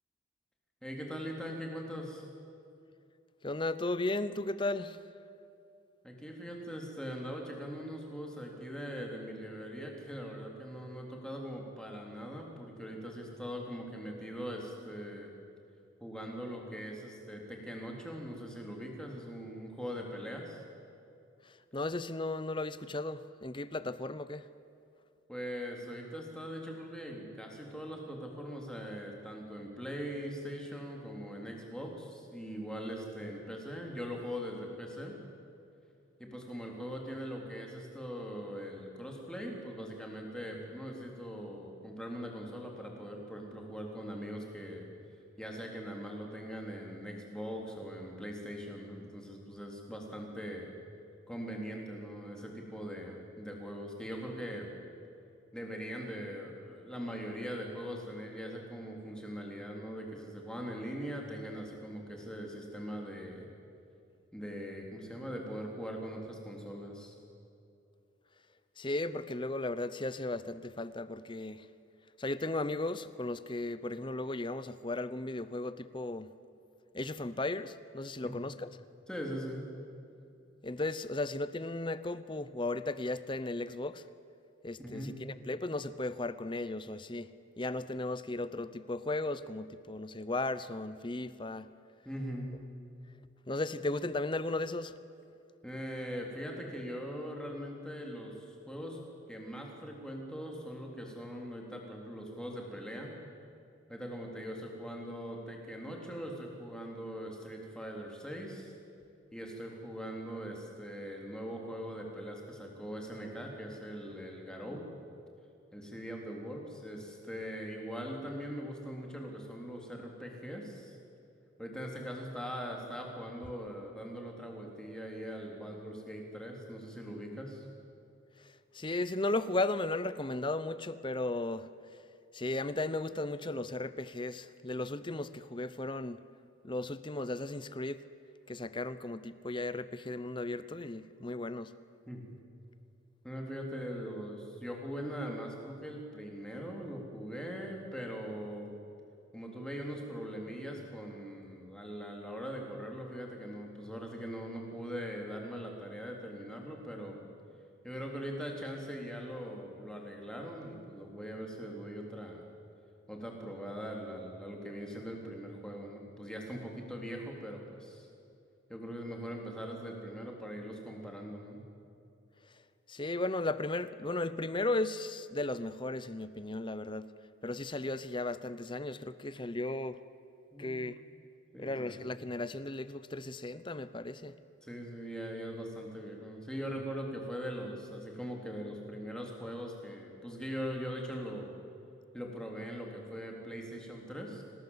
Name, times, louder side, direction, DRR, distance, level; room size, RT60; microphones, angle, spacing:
voice 1, 0.8-2.2 6.0-15.3 16.0-20.6 25.3-35.1 36.2-44.9 45.4-50.7 51.3-54.7 55.5-63.5 64.3-67.1 79.1-79.7 84.8-85.1 92.1-92.6 95.6-99.0 99.3-103.2 103.9-108.7 109.3-114.8 115.7-121.0 121.6-127.6 142.1-142.3 143.2-148.7 149.3-157.2 157.8-162.4 163.1-168.1 168.7-171.6 180.5-180.9 181.5-181.9 184.6-191.5 192.1-194.4, equal, 5° left, 0 dB, 3.6 m, -41 dB
voice 2, 3.4-5.0 21.4-24.5 68.8-71.7 72.2-76.3 76.9-78.7 80.6-84.0 84.6-87.3 87.6-91.7 93.5-95.0 128.4-131.7 132.3-136.2 136.6-138.0 138.5-141.7 172.4-172.6 172.9-177.1 177.4-180.0 180.6-181.0 181.6-184.3, left 2 dB, 25° left, 15 dB, 0.7 m, -35 dB
26.0 x 19.0 x 8.2 m, 2.6 s
head